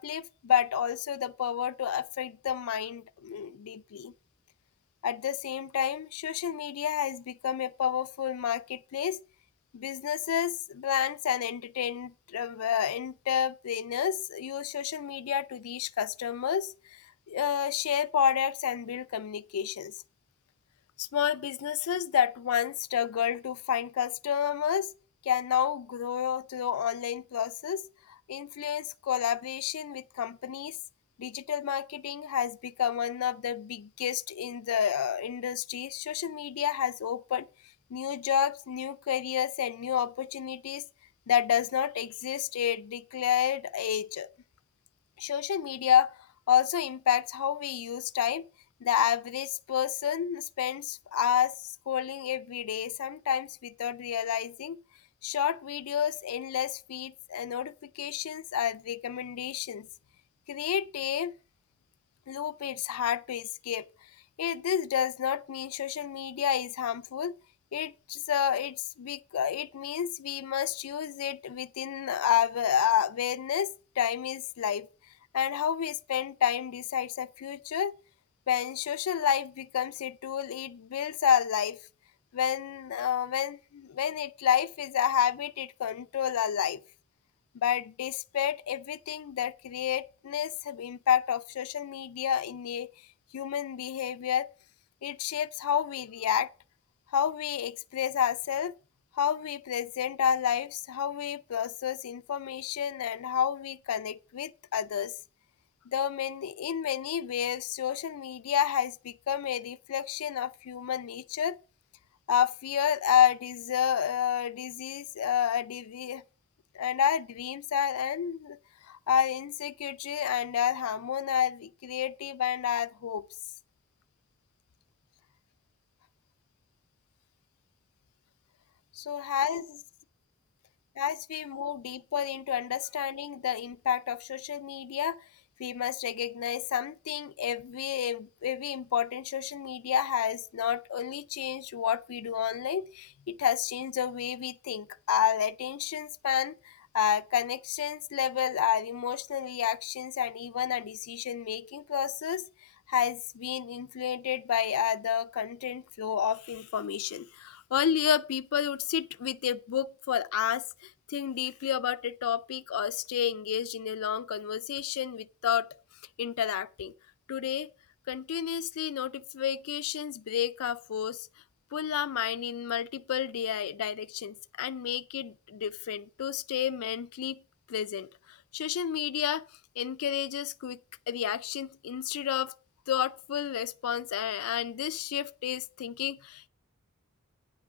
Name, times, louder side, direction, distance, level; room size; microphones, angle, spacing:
voice 1, 0.0-4.1 5.0-9.2 9.7-19.9 21.0-24.9 25.3-30.8 31.2-37.5 37.9-40.8 41.3-44.3 45.2-46.1 46.5-48.4 48.8-51.6 51.9-54.8 55.2-59.9 60.5-61.3 62.3-63.9 64.4-67.3 67.7-74.9 75.3-77.9 78.5-81.8 82.3-86.8 87.5-92.9 93.3-94.5 95.0-96.5 97.1-98.7 99.1-105.1 105.9-111.5 112.3-116.2 116.7-118.6 118.9-123.3 129.0-129.6 131.0-135.2 135.6-152.4 152.9-165.7 166.2-166.9 167.3-167.7 168.1-171.3 171.7-177.4 177.7-179.4 179.8-180.8 181.1-182.5 182.9-186.5, left 9 dB, 80° left, 0.4 m, -30 dB
9.5 x 6.0 x 5.5 m
head